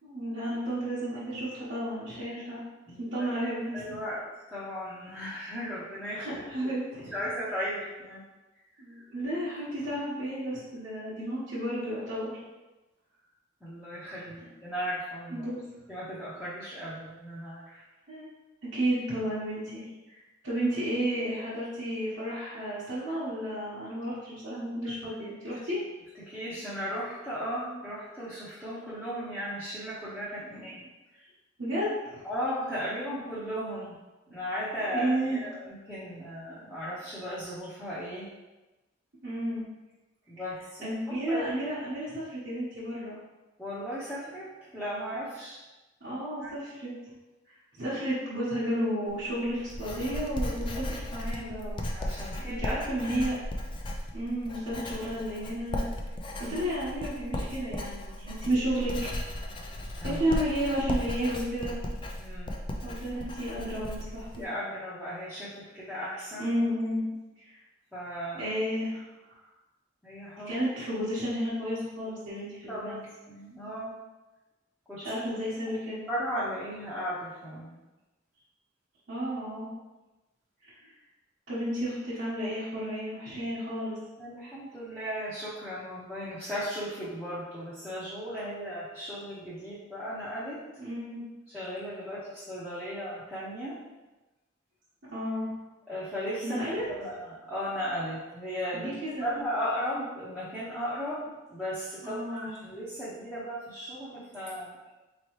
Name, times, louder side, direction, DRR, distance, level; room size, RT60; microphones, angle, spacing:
voice 1, 0.0-2.6 3.0-3.9 6.1-7.1 8.8-12.3 15.3-15.6 18.1-18.3 18.7-20.2 20.4-25.8 31.6-32.2 34.9-35.4 39.2-39.7 40.8-43.2 46.0-46.9 47.7-51.8 52.4-53.4 54.1-55.9 56.4-59.1 60.0-61.7 62.8-64.3 66.4-67.0 67.4-67.6 68.4-69.0 70.4-73.0 75.0-76.1 79.1-79.7 80.6-80.8 81.5-84.0 90.8-91.2 95.1-95.5 96.4-96.9 98.7-99.3 102.0-102.5, equal, 75° right, -11 dB, 1.2 m, -32 dB
voice 2, 2.9-3.3 3.7-4.2 4.5-6.4 7.1-8.2 8.9-9.0 13.6-15.5 15.9-17.8 24.9-25.1 25.4-25.6 26.2-30.8 32.2-33.9 34.3-38.3 40.3-41.5 43.6-45.6 46.4-46.5 51.9-52.8 56.3-56.5 60.0-60.2 62.2-62.6 64.4-66.5 67.9-68.5 70.0-70.5 72.7-73.0 73.3-73.9 74.9-75.0 76.1-77.8 84.2-90.6 91.5-93.8 95.9-98.9 99.2-104.8, equal, ahead, -11 dB, 0.8 m, -36 dB
Writing, 49.1-64.4, left 1 dB, 25° left, 0.4 m, -36 dB
4.0 x 3.0 x 3.1 m, 1.1 s
head